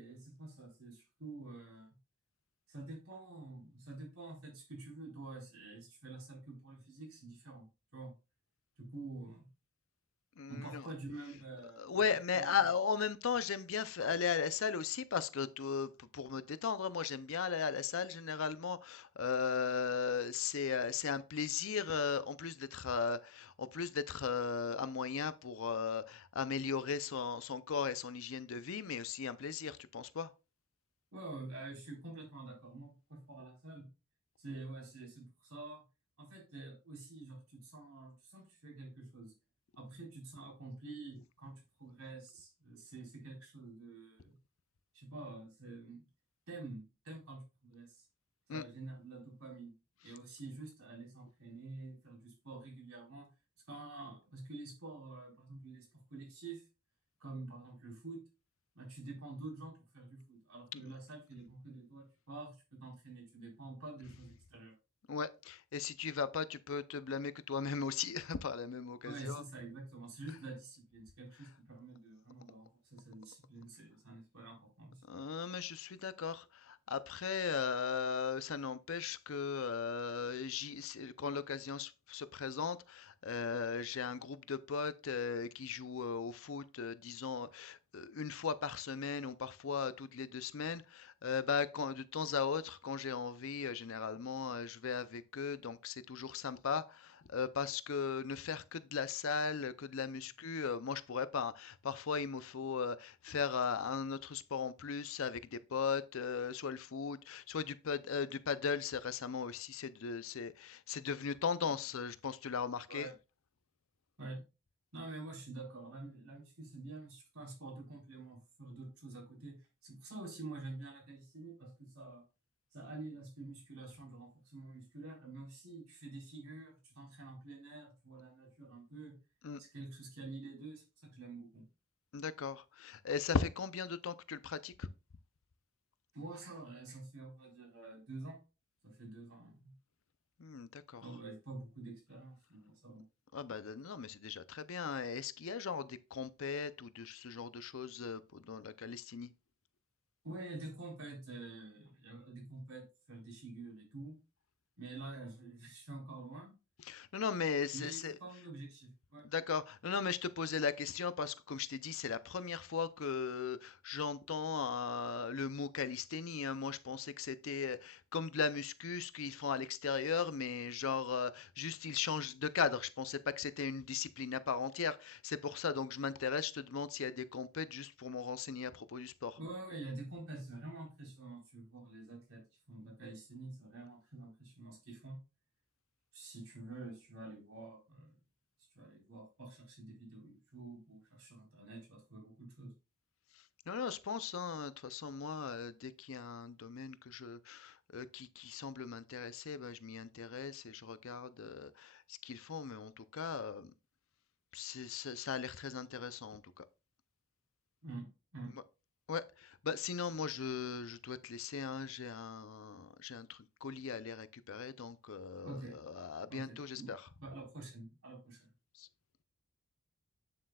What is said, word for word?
Et c'est pas ça, c'est surtout, euh, ça dépend, ça dépend en fait de ce que tu veux, toi. C'est- Si tu fais la salle que pour le physique, c'est différent, tu vois. Du coup, euh, on part pas du même, euh, du Ouais, même mais ah, point. en même temps, j'aime bien f- aller à la salle aussi parce que tout- p- pour me détendre, moi j'aime bien aller à la salle. Généralement, euh, c'est euh, c'est un plaisir euh, en plus d'être euh, en plus d'être euh, un moyen pour euh, améliorer son, son corps et son hygiène de vie, mais aussi un plaisir, tu penses pas? Ouais, ouais, bah, je suis complètement d'accord. Moi, pourquoi je pars à la salle, c'est ouais, c'est c'est pour ça. En fait, euh, aussi, genre, tu te sens, tu sens que tu fais quelque chose. Après, tu te sens accompli quand tu progresses. C'est c'est quelque chose de, je sais pas, c'est t'aimes, t'aimes quand tu progresses. Mm. Ça génère de la dopamine. Et aussi, juste aller s'entraîner, faire du sport régulièrement. Parce qu'en- parce que les sports, euh, par exemple, les sports collectifs, comme par exemple le foot, bah, tu dépends d'autres gens pour faire du foot. Alors que la salle, tu dépends que de toi, tu pars, tu peux t'entraîner, tu dépends pas de choses extérieures. Ouais. Et si tu y vas pas, tu peux te blâmer que toi-même aussi par la même Ouais, occasion. c'est ça, exactement. C'est juste de la discipline. C'est quelque chose qui permet de vraiment de renforcer sa discipline. C'est c'est un aspect important aussi. Euh, mais je suis d'accord. Après, euh, ça n'empêche que euh, j'y- c'est- quand l'occasion se se présente, euh, j'ai un groupe de potes euh, qui jouent euh, au foot, euh, disons, euh, une fois par semaine ou parfois toutes les deux semaines. Euh, bah, quand, de temps à autre, quand j'ai envie, euh, généralement, euh, je vais avec eux. Donc c'est toujours sympa euh, parce que ne faire que de la salle, que de la muscu, euh, moi je pourrais pas, hein. Parfois, il me faut euh, faire euh, un autre sport en plus avec des potes, euh, soit le foot, soit du, pad- euh, du paddle. C'est récemment aussi, c'est de, c'est, c'est devenu tendance. euh, Je pense que tu l'as remarqué. Ouais, ouais. Non, mais moi, je suis d'accord. La, la muscu, c'est bien, mais c'est surtout un sport de complément. Faut faire d'autres choses à côté. C'est pour ça aussi, moi, j'aime bien la calisthénie parce que ça, ça allie l'aspect musculation, du renforcement musculaire, mais aussi tu fais des figures, tu t'entraînes en plein air, tu vois la nature un peu. Hmm, C'est quelque chose qui allie les deux. C'est pour ça que je l'aime beaucoup. d'accord. Et ça fait combien de temps que tu le pratiques? Moi, ça, euh, ça fait, on va dire, euh, deux ans. Ça fait deux ans. Hmm, d'accord. Donc, ouais, j'ai pas beaucoup d'expérience, mais ça va. Ah bah non, mais c'est déjà très bien. Est-ce qu'il y a genre des compètes ou de ce genre de choses euh, pour- dans la Calisthénie? Ouais, il y a des compètes, euh, il y a des compètes pour faire des figures et tout. Mais là, je, je suis encore loin. Non, non, mais c'est, Mais c'est c'est- pas mon objectif. Ouais. D'accord. Non, non, mais je te posais la question parce que, comme je t'ai dit, c'est la première fois que j'entends euh, le mot calisthénie, hein. Moi, je pensais que c'était euh, comme de la muscu, ce qu'ils font à l'extérieur, mais genre, euh, juste ils changent de cadre. Je pensais pas que c'était une discipline à part entière. C'est pour ça, donc je m'intéresse, je te demande s'il y a des compètes juste pour m'en renseigner à propos du sport. Ouais, ouais, ouais, il y a des compètes, c'est vraiment impressionnant. Tu veux voir les athlètes qui font de la calisthénie, c'est vraiment très impressionnant ce qu'ils font. Si tu veux, si tu vas aller voir, euh, si tu vas aller voir, pas chercher des vidéos YouTube ou chercher sur Internet, tu vas trouver beaucoup de choses. Non, non, je pense, hein, de toute façon, moi, euh, dès qu'il y a un domaine que je, euh, qui, qui semble m'intéresser, ben, je m'y intéresse et je regarde euh, ce qu'ils font, mais en tout cas, euh, c'est, ça, ça a l'air très intéressant, en tout cas. Hum, Ouais, hum. ouais. Bah, sinon, moi, je, je dois te laisser, hein, j'ai un, j'ai un truc colis à aller récupérer, donc euh, Ok, à ok. bientôt, j'espère. Bah, à la prochaine, à la prochaine.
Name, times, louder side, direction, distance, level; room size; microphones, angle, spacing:
voice 1, 0.0-1.9 2.7-7.6 7.9-8.1 8.8-9.5 10.5-12.0 12.3-12.7 31.1-33.9 34.4-35.8 36.2-39.3 39.8-44.4 44.9-46.0 46.5-48.1 48.5-49.7 50.0-53.3 53.7-56.6 57.2-58.2 58.7-64.7 69.0-75.0 95.6-95.7 112.9-113.1 114.2-114.4 114.9-122.2 122.7-129.2 129.6-131.6 136.1-138.4 138.8-139.7 141.0-143.0 150.2-154.2 154.8-156.6 157.7-159.3 179.4-185.2 186.1-188.2 188.7-192.7 207.8-208.5 215.4-215.8 216.3-218.5, right 2 dB, 80° right, 4.1 m, -48 dB
voice 2, 10.4-10.8 11.8-30.3 48.5-48.6 60.7-60.8 65.1-69.4 75.1-113.1 129.4-129.6 132.1-134.9 140.4-141.0 143.3-149.3 156.9-158.1 159.3-179.4 193.7-203.7 204.5-206.6 209.1-217.0 218.8-218.9, left 6 dB, 65° left, 0.5 m, -37 dB
8.8 x 7.5 x 2.3 m
head